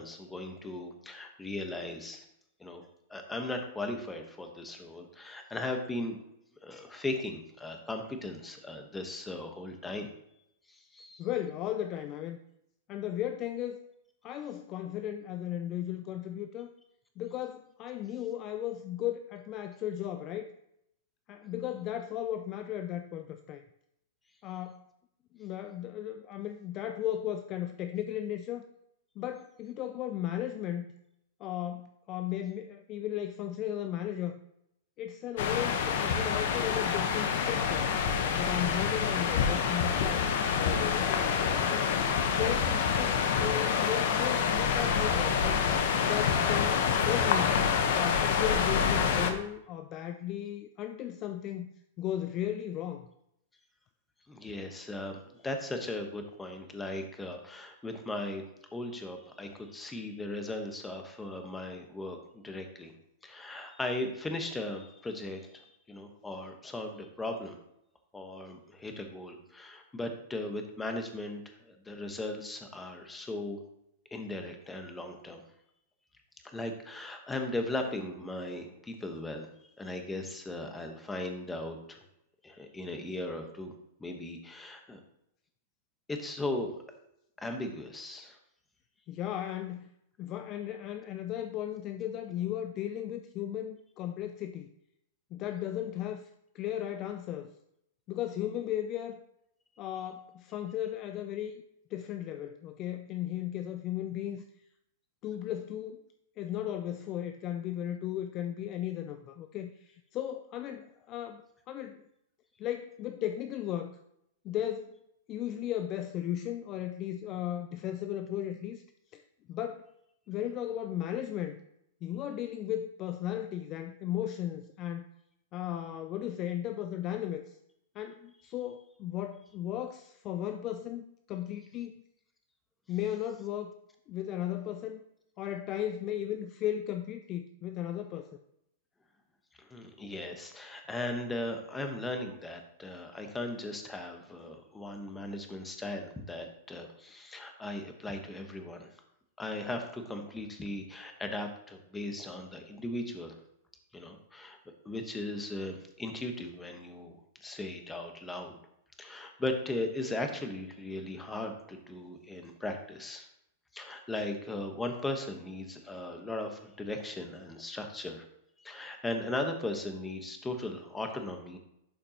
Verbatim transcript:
was going to realize, you know, I- I'm not qualified for this role, and I have been uh, faking uh, competence uh, this uh, whole time. Well, all the time. I mean, and the weird thing is, I was confident as an individual contributor because I knew I was good at my actual job, right? Uh, Because that's all what mattered at that point of time. Uh, the- the- I mean, that work was kind of technical in nature. But if you talk about management, uh, or maybe even like functioning as a manager, it's an whole, it's an altogether different picture that I'm holding on to or in the cloud. And there's this uh, there's this feedback loop also that can tell me uh, if you're doing it well or badly until something goes really wrong. Yes, um, that's such a good point. Like uh, with my old job, I could see the results of uh, my work directly. I finished a project, you know, or solved a problem or hit a goal. But uh, with management, the results are so indirect and long term. Like I'm developing my people well, and I guess uh, I'll find out uh, in a year or two, maybe. Uh, it's so ambiguous. Yeah, and wha- and and another important thing is that you are dealing with human complexity that doesn't have clear right answers because human behavior uh, functions at a very different level. Okay, in in case of human beings, two plus two is not always four. It can be twenty-two. It can be any other number. Okay, so I mean, uh, I mean, like with technical work, there's usually a best solution or at least a defensible approach at least. But when you talk about management, you are dealing with personalities and emotions and uh, what do you say, interpersonal dynamics. And so, what works for one person completely may or not work with another person, or at times may even fail completely with another person. Mm, yes, and uh, I'm learning that uh, I can't just have uh, one management style that uh, I apply to everyone. I have to completely adapt based on the individual, you know, which is uh, intuitive when you say it out loud, but uh, is actually really hard to do in practice. Like uh, one person needs a lot of direction and structure, and another person needs total autonomy.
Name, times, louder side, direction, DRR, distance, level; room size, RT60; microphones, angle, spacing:
voice 1, 0.0-2.2 2.6-2.8 3.1-6.2 6.6-10.1 10.7-11.2 54.3-58.4 58.7-62.9 63.2-67.6 68.1-73.6 74.1-75.4 76.4-79.5 79.8-82.0 82.4-83.7 84.0-85.0 86.1-86.8 87.4-88.4 133.0-133.1 139.6-148.9 149.4-153.4 153.9-154.6 154.8-158.6 159.0-163.3 163.7-168.2 168.6-171.6, left 2 dB, 10° left, 4 dB, 1.0 m, -38 dB
voice 2, 11.2-12.4 12.9-13.8 14.2-16.7 17.2-20.5 21.3-23.6 24.4-24.8 25.3-28.7 29.2-30.9 31.4-34.4 35.0-37.9 38.3-40.3 40.6-41.4 41.7-42.0 42.3-45.6 46.0-47.6 47.9-51.7 52.0-53.1 89.1-89.9 90.2-94.7 95.3-96.3 96.5-97.5 98.1-99.2 99.8-101.6 101.9-104.4 105.2-106.0 106.4-112.0 112.6-114.0 114.4-115.0 115.3-118.8 119.1-119.2 119.5-119.9 120.3-121.6 122.0-125.1 125.5-127.6 127.9-132.0 132.9-133.7 134.1-135.0 135.4-138.4, left 11 dB, 35° left, 8 dB, 0.4 m, -36 dB
sound 1, 35.4-49.3, left 7 dB, 65° left, 1.0 m, -27 dB
11.0 x 5.2 x 2.9 m, 0.78 s
hypercardioid pair, 145°, 0 cm